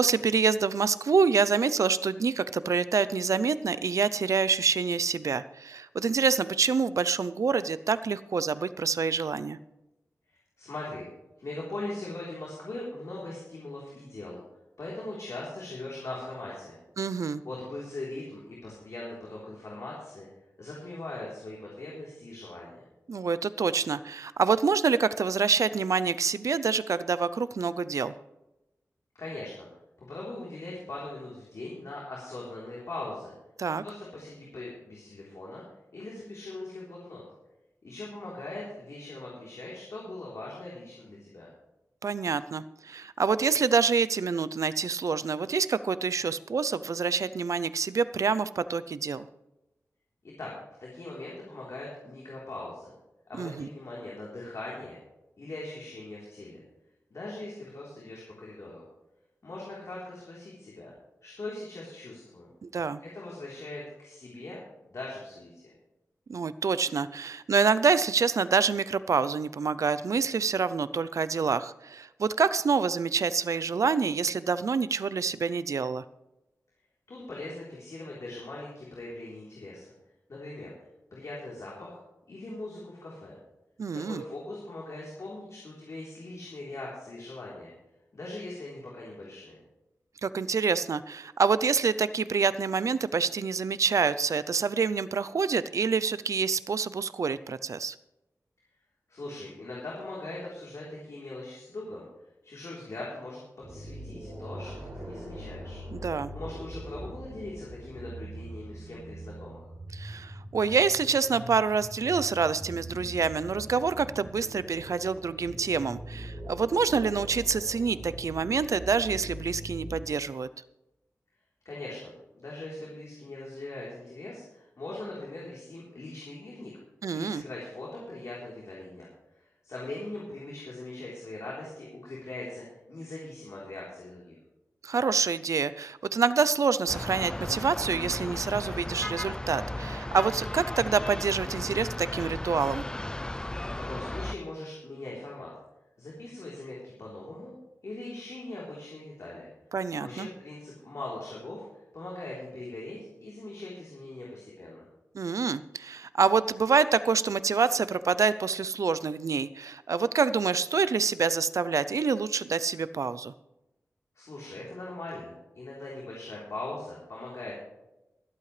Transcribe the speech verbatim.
После переезда в Москву я заметила, что дни как-то пролетают незаметно, и я теряю ощущение себя. Вот интересно, почему в большом городе так легко забыть про свои желания? Смотри, в мегаполисе вроде Москвы много стимулов и дел, поэтому часто живешь на автомате. Угу. Вот быстрый ритм и постоянный поток информации затмевают свои потребности и желания. Ну, это точно. А вот можно ли как-то возвращать внимание к себе, даже когда вокруг много дел? Конечно, попробуй выделять пару минут в день на осознанные паузы. Так. Просто посиди по- без телефона или запиши мысли в блокнот. Еще помогает вечером отмечать, что было важно лично для тебя. Понятно. А вот если даже эти минуты найти сложно, вот есть какой-то еще способ возвращать внимание к себе прямо в потоке дел? Итак, в такие моменты помогают микропаузы. Обрати Мгм. внимание на дыхание или ощущения в теле, даже если просто идешь по коридору. Можно кратко спросить себя, что я сейчас чувствую. Да. Это возвращает к себе даже в суете. Ой, точно. Но иногда, если честно, даже микропаузы не помогают. Мысли все равно только о делах. Вот как снова замечать свои желания, если давно ничего для себя не делала? Тут полезно фиксировать даже маленькие проявления интереса. Например, приятный запах или музыку в кафе. Такой М. фокус помогает вспомнить, что у тебя есть личные реакции и желания, даже если они пока небольшие. Как интересно. А вот если такие приятные моменты почти не замечаются, это со временем проходит или все-таки есть способ ускорить процесс? Слушай, иногда помогает обсуждать такие мелочи с другом. Чужой взгляд может подсветить то, что ты не замечаешь. Да. Может, ты уже пробовала делиться такими наблюдениями с кем-то из знакомых? Ой, я, если честно, пару раз делилась радостями с друзьями, но разговор как-то быстро переходил к другим темам. А вот можно ли научиться ценить такие моменты, даже если близкие не поддерживают? Конечно, даже если близкие не разделяют интерес, можно, например, вести личный дневник или М. собирать фото приятных деталей дня. Со временем привычка замечать свои радости укрепляется независимо от реакции других. Хорошая идея. Вот иногда сложно сохранять мотивацию, если не сразу видишь результат. А вот как тогда поддерживать интерес к таким ритуалам? В таком случае можешь менять формат. Записывай заметки по-новому или ищи необычные детали. Вообще Понятно. принцип малых шагов помогает не перегореть и замечать изменения постепенно. М. А вот бывает такое, что мотивация пропадает после сложных дней. А вот как думаешь, стоит ли себя заставлять или лучше дать себе паузу? Слушай, это нормально. Иногда небольшая пауза помогает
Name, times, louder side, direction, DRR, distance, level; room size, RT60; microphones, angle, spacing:
voice 1, 0.0-9.6 17.0-17.4 23.1-28.1 33.6-33.8 42.0-49.3 53.4-53.7 62.6-63.0 66.3-76.0 83.8-84.2 90.2-98.0 105.9-106.3 109.9-120.5 127.0-127.4 134.8-142.9 149.7-150.3 155.1-163.3, right 5 dB, 70° right, 16 dB, 0.5 m, -27 dB
voice 2, 10.3-11.0 11.4-14.4 14.8-16.8 17.4-20.3 20.6-22.8 29.2-29.7 30.0-33.3 33.8-35.6 35.9-37.2 37.8-41.5 50.4-50.5 50.8-52.9 53.3-55.0 55.4-56.6 57.1-58.8 59.4-60.9 61.2-62.5 63.0-65.6 77.1-79.9 80.3-80.7 81.1-82.0 82.3-83.4 83.9-87.7 88.1-89.6 99.1-102.1 102.4-103.4 103.7-105.8 106.3-109.7 121.6-126.7 127.1-134.3 143.8-145.5 146.0-147.5 147.8-149.5 150.0-154.9 164.2-167.5, left 2 dB, 60° left, -5 dB, 3.7 m, -40 dB
sound 1, 103.6-120.0, right 1 dB, 50° right, 4.4 m, -42 dB
sound 2, 136.9-144.4, left 1 dB, 15° left, 0.4 m, -35 dB
24.0 x 8.5 x 3.3 m, 0.97 s
wide cardioid pair, 80°, 6 cm